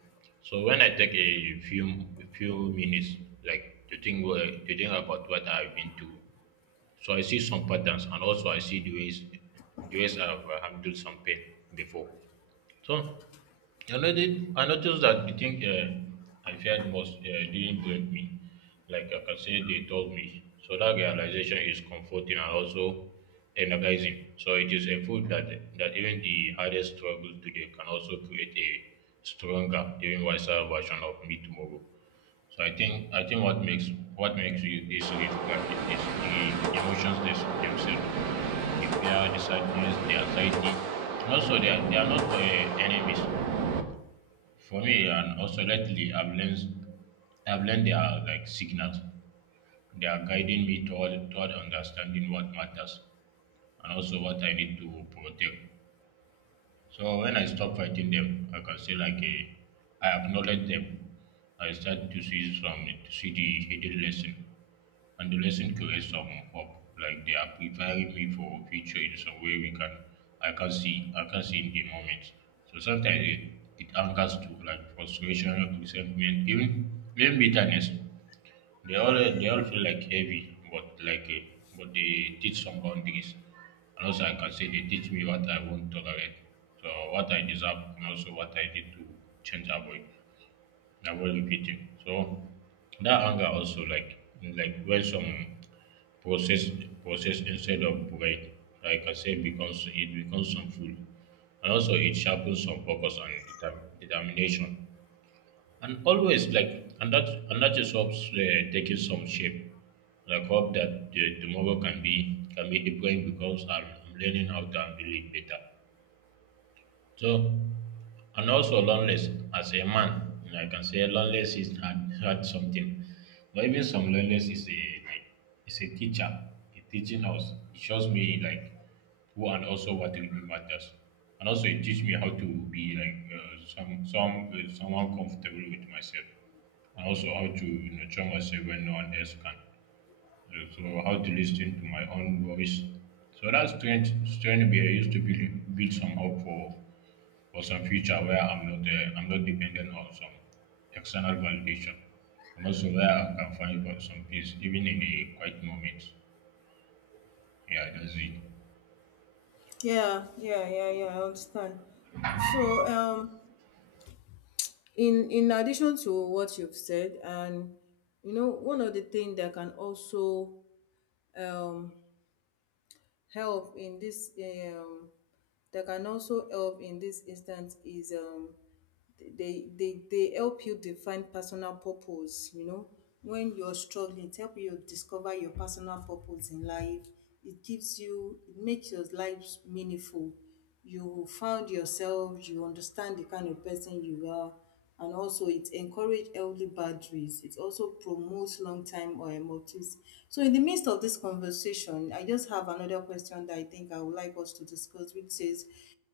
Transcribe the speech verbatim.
So when I take a few a few minutes, like to think well, to think about what I've been to, so I see some patterns, and also I see the ways the ways I've uh, handled some pain before. So I noticed, I noticed that the thing uh, I feared most uh, didn't break me, like I can say they told me. So that realization is comforting and also energizing. So it is a food that that even the hardest struggle today can also create a stronger, even wiser version of me tomorrow. So I think I think what makes what makes you is real practice is the emotions them- themselves, the fear, the sadness, the anxiety. And also they are, they are not uh, enemies for me. And also lately I've learned I've learned they are like signals. They are guiding me toward toward understanding what matters and also what I need to protect. So when I stop fighting them, I can say like a, I acknowledge them. I start to see some to see the hidden lesson, and the lesson creates some hope. Like they are preparing me for future in some way we can I can see I can see in the moment. So sometimes it, it angers to like frustration, resentment, even even bitterness. They all they all feel like heavy, but like a, but they teach some boundaries. And also I can say they teach me what I won't tolerate. So what I deserve and also what I need to change avoid avoid repeating. So that anger also like like when some process process instead of break, like I say becomes it becomes some food. And also it sharpens some focus and determ- determination. And always like and that and that just helps uh, taking some shape. Like hope that uh, tomorrow can be can be different because I'm, I'm learning how to handle it better. So and also loneliness as a man, I can say loneliness is hard, hard something. But even some loneliness is a like is a teacher, a teaching us. It shows me like who and also what really matters. And also it teaches me how to be like uh, some some uh, someone comfortable with myself. And also how to nurture myself when no one else can. Uh, So how to listen to my own voice. So that's strange strange be I used to build build some hope for for some future where I'm not uh, I'm not dependent on some external validation, and also where I can find for some peace even in a quiet moment. Yeah, that's it. Yeah, yeah, yeah, yeah. I understand. So, um, in in addition to what you've said, and you know, one of the things that can also um help in this um that can also help in this instance is um they they they help you define personal purpose. You know, when you're struggling, it help you discover your personal purpose in life. It gives you, it makes your life meaningful. You found yourself, you understand the kind of person you are, and also it encourage healthy boundaries. It also promotes long time or motives. So in the midst of this conversation, I just have another question that I think I would like us to discuss, which says,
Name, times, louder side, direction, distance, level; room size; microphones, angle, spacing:
voice 1, 0.4-3.2 3.4-3.6 3.9-6.2 7.0-9.3 9.8-11.4 11.7-12.1 12.8-13.2 13.9-16.2 16.4-18.5 18.9-20.4 20.7-23.1 23.6-28.8 29.2-31.8 32.6-38.1 38.8-40.9 41.2-43.4 44.6-47.1 47.5-49.1 49.9-53.0 53.8-55.7 56.9-59.5 60.0-61.1 61.6-64.6 65.2-66.7 67.0-70.1 70.4-72.3 72.7-78.1 78.5-78.6 78.8-81.5 81.7-83.7 84.0-86.3 86.8-89.2 89.4-90.1 91.0-92.5 92.9-94.1 94.4-95.6 96.2-98.5 98.8-101.1 101.6-104.9 105.8-109.6 110.3-115.7 117.2-118.0 118.3-125.2 125.7-126.5 126.9-128.7 129.4-130.9 131.4-136.3 137.0-139.6 140.5-143.0 143.4-146.8 147.5-150.4 150.9-152.0 152.6-156.1 157.7-158.6 162.1-162.9, right 12 dB, 90° right, 2.4 m, -31 dB
voice 2, 9.6-10.0 16.5-16.9 19.6-19.7 78.9-79.1 103.5-103.8 130.3-130.4 152.4-152.7 159.8-161.9 162.4-163.3 164.1-164.2 164.6-167.8 168.2-170.5 171.3-171.9 173.3-175.1 175.7-178.5 179.2-182.9 183.2-187.1 187.4-190.4 190.8-194.6 195.0-206.0, left 13 dB, 80° left, 2.0 m, -34 dB
sound 1, 35.0-43.8, right 6 dB, 65° right, 2.2 m, -32 dB
19.0 x 6.7 x 5.0 m
omnidirectional pair, 3.8 m